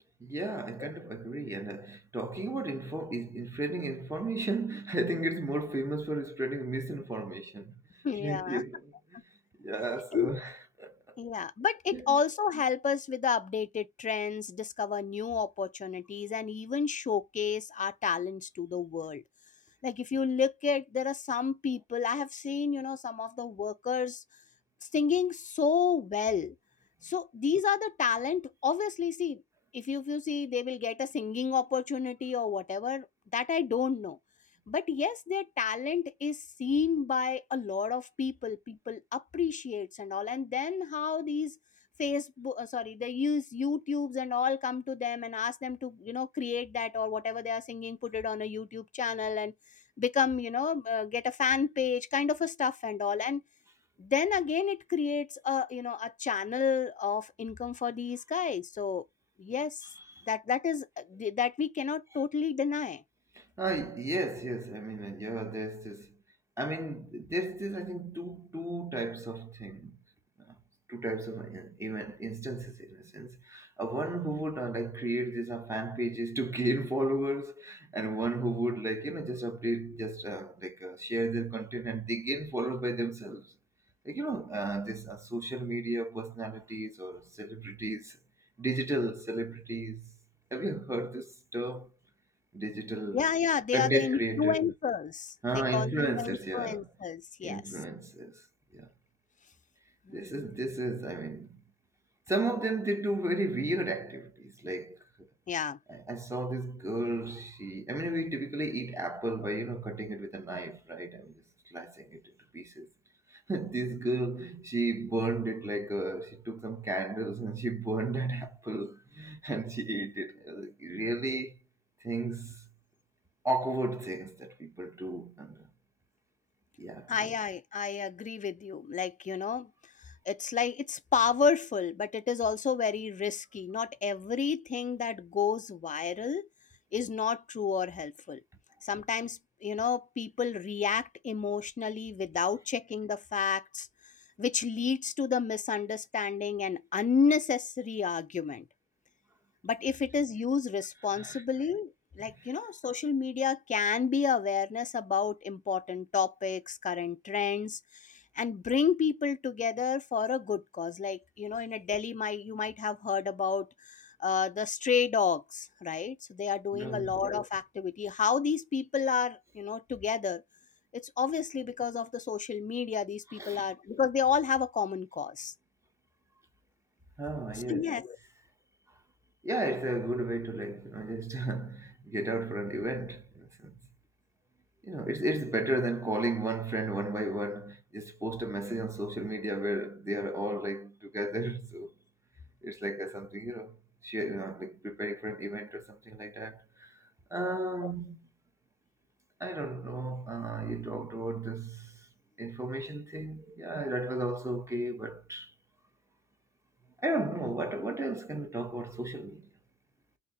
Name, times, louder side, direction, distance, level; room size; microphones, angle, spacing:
voice 1, 0.2-9.2 9.6-11.2 11.9-12.0 60.1-60.3 63.3-66.1 66.6-70.0 70.5-70.6 70.9-83.5 84.0-88.2 88.6-90.1 90.5-91.9 92.5-93.2 93.7-94.7 95.4-96.9 97.4-98.4 98.7-98.9 100.1-101.6 102.3-105.0 105.9-112.2 112.5-112.9 113.3-121.6 122.0-122.7 123.4-125.7 126.8-127.3 151.2-151.4 152.3-152.5 166.7-167.2 173.3-173.7 177.2-177.8 179.4-183.8 184.8-191.9 192.6-193.8 194.0-196.9 197.3-198.3 199.4-202.1 202.4-205.5 207.0-209.5, right 2 dB, 10° right, 0.9 m, -34 dB
voice 2, 8.0-8.6 10.1-10.3 11.2-19.2 19.8-24.2 24.9-26.5 27.0-29.4 29.7-33.1 33.3-34.2 34.7-41.5 42.0-49.5 50.0-53.4 54.0-59.0 59.4-59.8 60.3-63.0 93.1-97.6 100.1-100.3 105.5-105.8 127.1-129.7 130.3-136.5 136.9-138.4 138.8-143.9 144.4-148.6 149.6-157.8 158.4-170.4 170.9-175.5 177.7-178.2, left 7 dB, 25° left, 0.4 m, -31 dB
2.8 x 2.5 x 4.1 m
cardioid pair, 90°, 30 cm